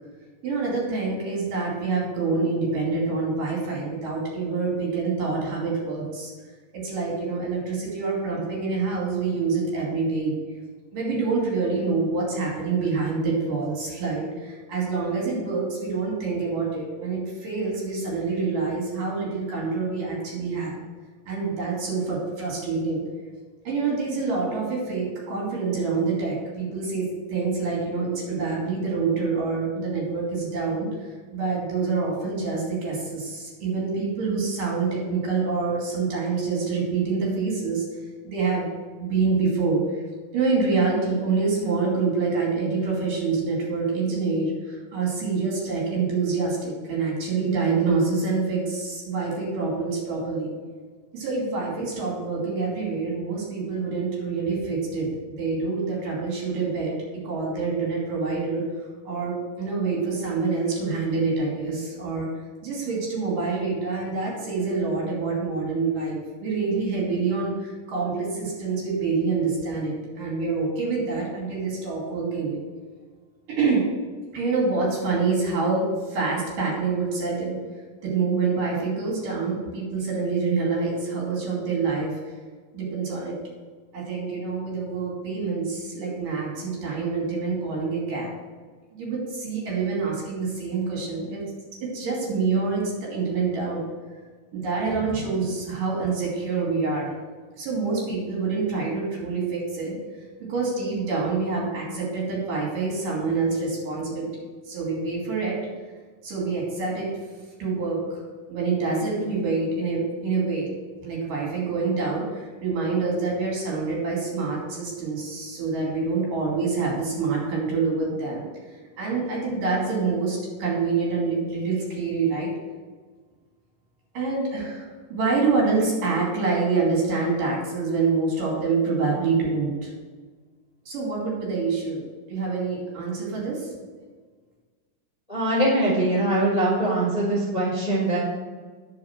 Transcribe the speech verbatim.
You know, another thing is that we have grown independent on Wi-Fi without ever begin thought how it works. It's like, you know, electricity or plumbing in a house, we use it every day. But we don't really know what's happening behind the walls. Like, as long as it works, we don't think about it. When it fails, we suddenly realize how little control we actually have. And that's so fr- frustrating. And you know, there's a lot of a fake confidence around the tech. People say things like, you know, it's probably the router or the network is down, but those are often just the guesses. Even people who sound technical or sometimes just repeating the faces they have been before. You know, in reality, only a small group like I T professions, network engineer, are serious tech enthusiastic and actually diagnose and fix Wi-Fi problems properly. So if Wi-Fi stopped working everywhere, most people wouldn't really fix it. They do the troubleshoot a bit, call their internet provider, or you know wait for someone else to handle it, I guess, or just switch to mobile data, and that says a lot about modern life. We really heavily on complex systems we barely understand it, and we are okay with that until they stop working. You know what's funny is how fast pattern would set in. That moment Wi-Fi goes down, people suddenly realize how much of their life depends on it. I think, you know, with the work payments like maps and time and even calling a cab, you would see everyone asking the same question. It's, it's just me or it's the internet down. That alone shows how insecure we are. So most people wouldn't try to truly fix it because deep down we have accepted that Wi-Fi is someone else's responsibility. So we pay for it. So we accept it f- to work. When it doesn't, we wait in a in a way like Wi-Fi going down. Remind us that we are surrounded by smart systems, so that we don't always have the smart control over them. And I think that's the most convenient and li- little scary, right? And why do adults act like they understand taxes when most of them probably don't? So, what would be the issue? Do you have any answer for this? Uh, definitely, you know, I would love to answer this question then.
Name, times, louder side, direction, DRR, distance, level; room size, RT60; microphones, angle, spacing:
voice 1, 0.4-6.3 6.7-10.3 10.9-20.8 21.3-23.0 23.7-37.8 38.2-38.7 39.0-40.0 40.3-50.5 51.1-55.1 55.4-56.9 57.2-58.7 59.1-62.3 62.6-72.6 73.5-73.8 74.3-77.6 78.0-82.2 82.7-83.4 83.9-88.3 88.9-91.4 91.8-93.8 94.5-97.1 97.6-100.0 100.5-104.3 104.7-105.6 106.2-107.1 107.6-108.2 108.5-110.7 111.0-118.4 119.0-122.5 124.1-129.9 130.9-132.0 132.3-133.7, right 4 dB, 75° right, -3 dB, 4.1 m, -26 dB
voice 2, 135.3-138.2, right 1 dB, 20° left, -6 dB, 1.1 m, -22 dB
9.6 x 5.3 x 6.1 m, 1.4 s
omnidirectional pair, 3.9 m